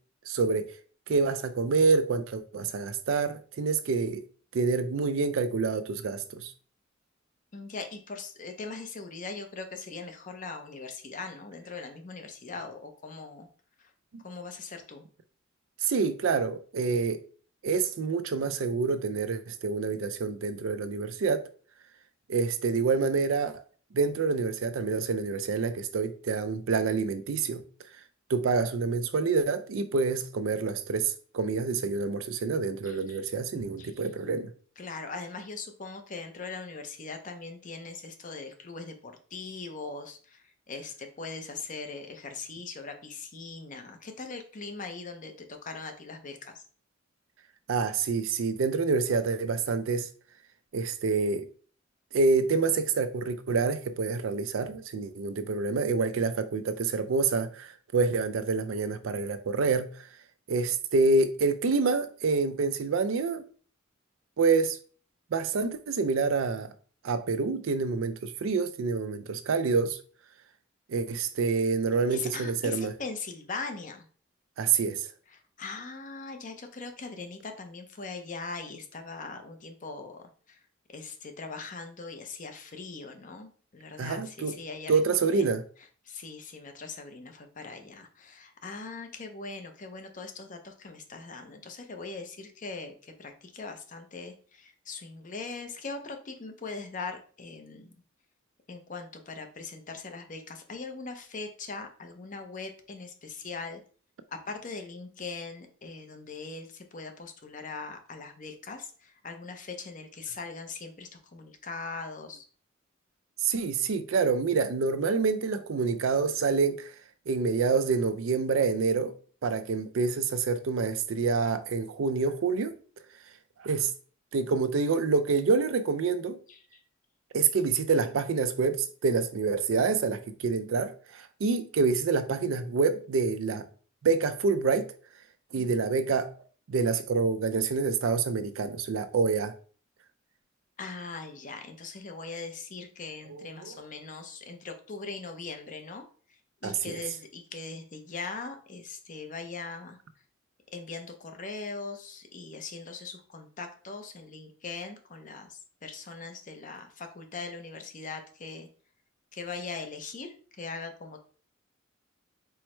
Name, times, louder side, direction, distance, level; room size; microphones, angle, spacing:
voice 1, 0.3-0.7 1.1-4.2 4.5-6.5 14.1-14.2 15.8-17.2 17.6-21.5 22.3-23.6 23.9-27.6 28.3-34.5 47.7-50.1 50.7-51.5 52.1-60.0 60.5-63.4 64.4-64.8 65.3-66.7 67.0-70.0 70.9-72.9 74.6-75.1 84.0-84.6 84.9-85.6 113.4-116.9 117.3-119.1 119.4-122.7 123.6-123.9 124.3-126.4 127.3-133.7 134.0-134.9 135.5-136.3 136.7-139.5 143.3-143.7 146.6-147.0, right 4 dB, 80° right, 0.4 m, -27 dB
voice 2, 7.5-13.5 14.2-15.0 32.8-33.2 33.8-33.9 34.8-46.6 72.1-74.1 75.3-80.6 80.9-85.0 85.3-85.5 86.1-98.0 98.7-103.8 104.3-112.5 126.5-126.6 135.6-136.0 140.8-146.0 146.6-150.0 150.7-158.7 159.3-161.2, left 4 dB, 40° left, 0.6 m, -40 dB
4.5 x 2.1 x 4.3 m
head